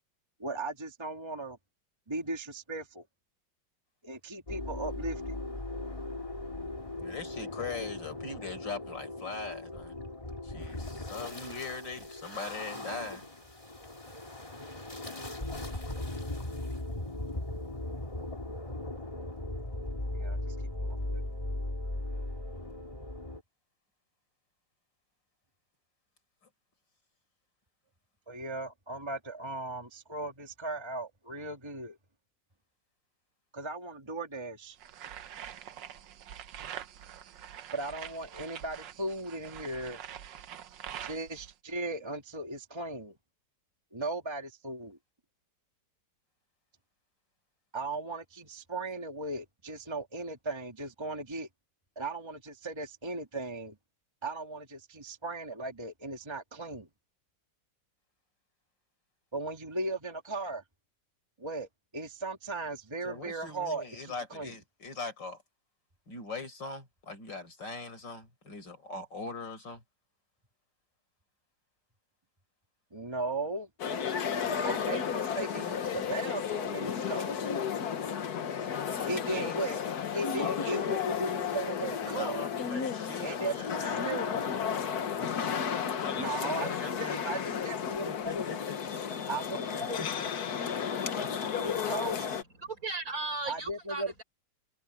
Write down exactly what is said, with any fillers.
What I just don't want to be disrespectful and keep people uplifted. That shit crazy. The people that dropping like flies. Like, shit, something new every day. Somebody ain't dying. Yeah, just keep them uplifted. But yeah, I'm about to um scrub this car out real good. Cause I want a DoorDash. But I don't want anybody food in here just yet until it's clean. Nobody's food. I don't want to keep spraying it with just no anything, just going to get, and I don't want to just say that's anything. I don't want to just keep spraying it like that and it's not clean. But when you live in a car, what, it's sometimes very, so very hard. It's like, it, it's like a, you waste something, like you got a stain or something, and it's an odor or something? No. You can, uh, you can go to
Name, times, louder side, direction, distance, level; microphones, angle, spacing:
voice 1, 0.4-1.6 2.1-3.0 4.0-5.4 20.2-20.4 20.8-21.2 28.3-32.0 33.5-34.8 37.7-40.0 41.0-43.1 43.9-45.0 47.7-51.5 52.0-53.8 54.2-56.9 59.3-60.6 61.4-61.7 61.9-64.5 72.9-73.7 74.6-77.3 79.1-79.8 80.1-82.4 83.2-84.7 86.1-88.4 89.3-90.0 91.5-92.3 93.5-94.2, right 2 dB, 15° right, 1.8 m, -37 dB
sound 1, 4.5-23.4, left 1 dB, 20° left, 2.5 m, -38 dB
voice 2, 7.0-10.0 10.4-13.2 63.0-65.4 66.1-69.8 75.5-75.8 78.9-79.6 82.0-84.0 86.0-87.2 88.1-89.2 90.0-90.3 91.2-91.8, left 4 dB, 80° left, 5.5 m, -41 dB
sound 2, 34.8-41.5, right 10 dB, 80° right, 1.6 m, -45 dB
sound 3, 73.8-92.4, left 7 dB, 60° left, 1.7 m, -33 dB
voice 3, 92.2-94.2, right 3 dB, 50° right, 5.9 m, -37 dB
omnidirectional pair, 1.9 m